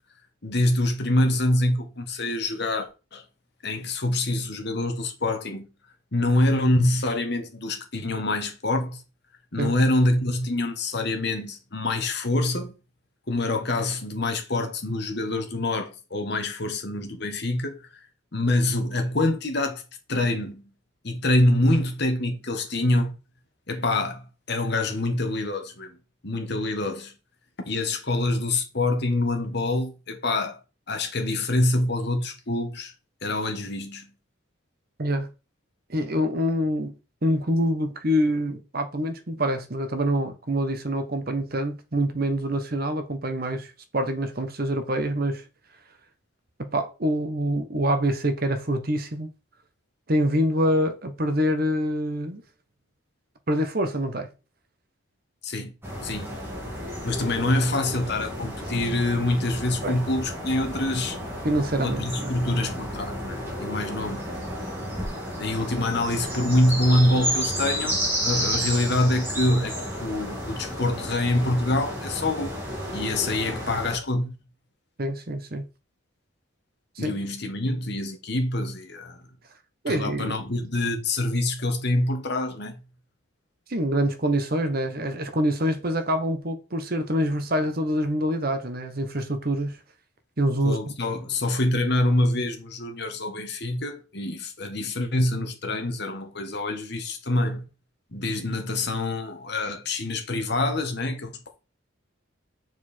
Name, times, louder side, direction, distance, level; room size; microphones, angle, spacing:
voice 1, 0.4-3.2 3.6-5.7 6.1-9.0 9.5-12.7 13.3-17.8 18.3-19.8 20.1-20.6 21.0-23.1 23.7-25.9 26.2-27.1 27.6-30.6 30.9-32.9 33.2-34.1 55.4-55.7 56.0-56.3 57.0-61.2 61.8-64.3 65.4-72.5 72.9-74.3 77.0-79.2 79.9-82.8 90.6-97.6 98.1-101.3, left 1 dB, 50° left, 1.4 m, -25 dB
voice 2, 35.9-37.0 37.2-45.4 46.6-49.3 50.1-52.4 53.5-54.3 59.8-60.0 61.4-62.3 75.0-75.7 77.0-77.2 79.8-80.4 83.7-89.8 90.4-90.9, equal, 45° right, 1.0 m, -26 dB
sound 1, 55.8-74.0, equal, 10° right, 2.0 m, -32 dB
6.9 x 4.7 x 4.3 m
head